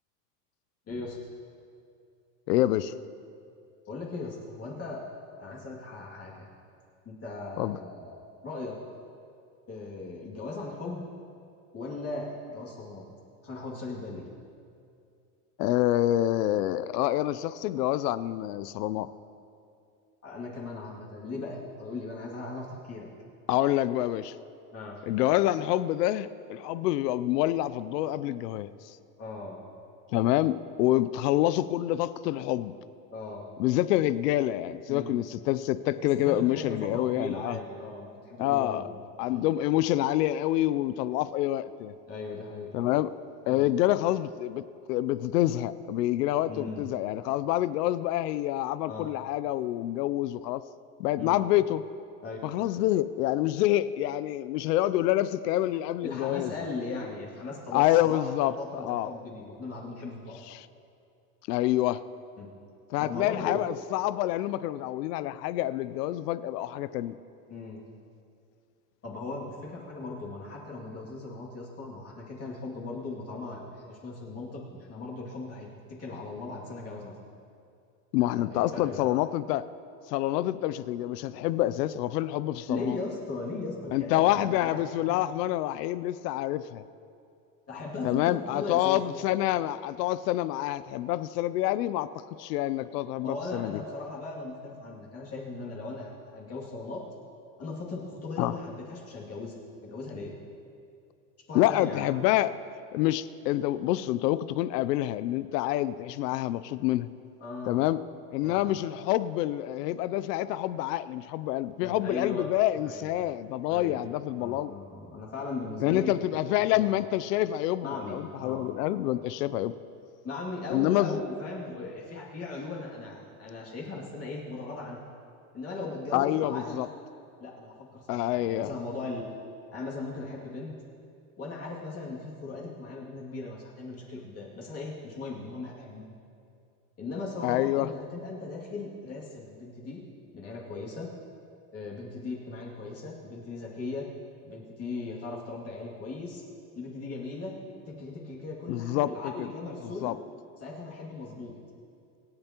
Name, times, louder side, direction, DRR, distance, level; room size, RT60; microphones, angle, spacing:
voice 1, 0.9-1.2 3.9-5.0 5.4-6.5 7.0-8.8 9.7-11.1 11.7-13.0 13.4-14.3 20.2-23.1 24.7-25.0 29.2-29.6 33.1-33.4 34.9-35.2 36.0-38.9 39.3-39.4 42.1-42.7 43.5-43.7 46.5-46.9 48.9-49.1 51.2-51.4 52.2-52.4 56.0-60.4 62.4-62.5 63.0-63.6 67.5-67.8 69.0-77.1 78.4-79.1 82.7-84.8 85.1-85.2 87.7-89.0 93.2-97.0 97.6-100.4 101.5-102.1 107.4-107.8 108.4-108.8 111.8-112.5 112.8-113.2 113.7-114.0 114.4-116.3 116.6-117.0 117.8-118.7 119.1-119.3 120.2-125.0 125.5-126.8 127.4-129.2 129.7-130.7 131.4-136.1 137.0-140.0 140.3-141.1 141.7-144.1 144.4-146.4 146.7-147.6 147.9-150.1 150.6-151.6, left 3 dB, 30° left, -4 dB, 2.4 m, -38 dB
voice 2, 2.5-2.9 7.6-7.8 15.6-19.1 23.5-24.4 25.1-28.7 30.1-32.7 33.6-37.6 38.4-38.9 39.2-41.9 42.7-43.1 43.5-50.6 51.0-51.8 52.4-56.5 57.7-59.1 60.5-60.7 61.5-62.0 62.9-67.2 78.1-79.7 80.1-83.0 83.9-86.8 88.0-92.1 92.4-93.8 98.4-98.5 101.5-102.5 102.9-107.1 107.7-108.0 108.3-114.7 115.8-119.7 120.7-121.2 126.1-126.9 128.1-128.7 137.4-137.9 148.7-149.5 150.0-150.2, left 14 dB, 90° left, 15 dB, 0.6 m, -27 dB
26.0 x 8.7 x 2.9 m, 2.5 s
supercardioid pair, 125°, 47 cm